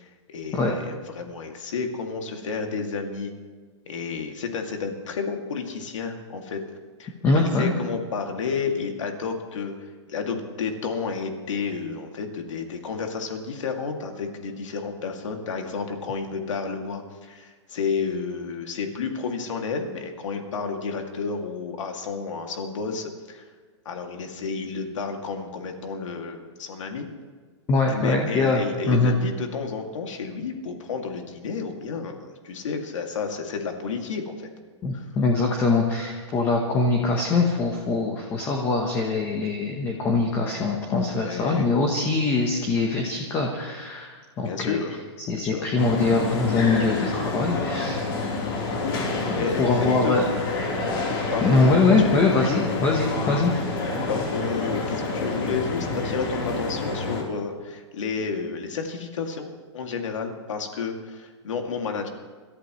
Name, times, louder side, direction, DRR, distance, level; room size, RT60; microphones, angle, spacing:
voice 1, 0.0-3.3 3.9-6.6 7.0-23.5 23.8-27.1 27.9-34.5 34.9-35.1 41.2-41.7 44.4-45.0 45.3-45.7 49.3-50.2 51.3-51.8 52.0-52.2 52.5-52.7 54.0-62.1, left 5 dB, 80° left, 3 dB, 2.5 m, -31 dB
voice 2, 7.2-7.7 27.7-29.1 34.8-44.8 45.3-48.1 49.6-50.2 51.4-53.5, left 3 dB, 15° left, 1 dB, 1.1 m, -23 dB
sound 1, 45.8-57.2, left 3 dB, 50° left, 3.7 m, -28 dB
26.5 x 13.5 x 3.2 m, 1.5 s
hypercardioid pair, 170°, 16 cm